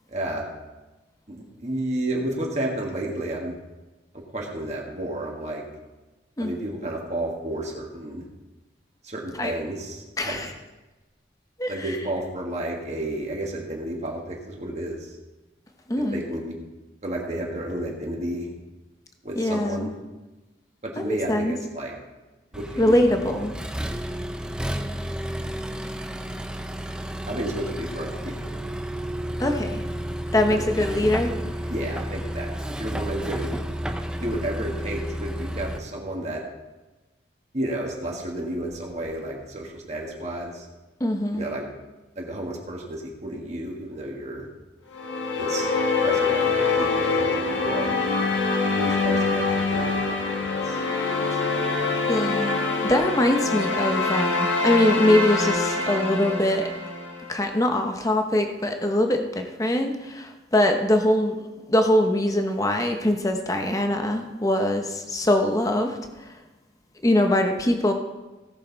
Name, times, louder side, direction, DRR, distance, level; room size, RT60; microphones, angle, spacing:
voice 1, 0.1-0.5 1.3-3.5 4.1-5.7 6.4-8.2 9.0-10.4 11.7-15.2 16.0-16.6 17.0-18.5 19.2-19.9 20.8-21.9 22.5-22.9 27.3-28.6 30.5-30.6 31.7-33.5 34.2-36.4 37.5-40.7 41.3-41.6 42.2-44.5 45.4-45.7 46.0-47.9 48.7-50.8 51.8-52.0, right 1 dB, 35° right, -1 dB, 1.7 m, -31 dB
voice 2, 10.2-10.5 11.6-11.9 15.9-16.2 19.4-19.9 21.0-21.5 22.8-23.5 29.4-29.8 30.3-31.3 41.0-41.5 51.3-51.7 52.1-56.7 57.3-61.3 61.7-66.0 66.2-66.3 67.0-67.9, left 1 dB, 20° left, 4 dB, 0.9 m, -23 dB
Accelerating revving vroom, 22.5-35.8, equal, 5° right, 0.5 m, -32 dB
sound 1, 44.9-57.3, left 3 dB, 85° left, 1.4 m, -24 dB
17.5 x 6.6 x 4.0 m, 1.1 s
head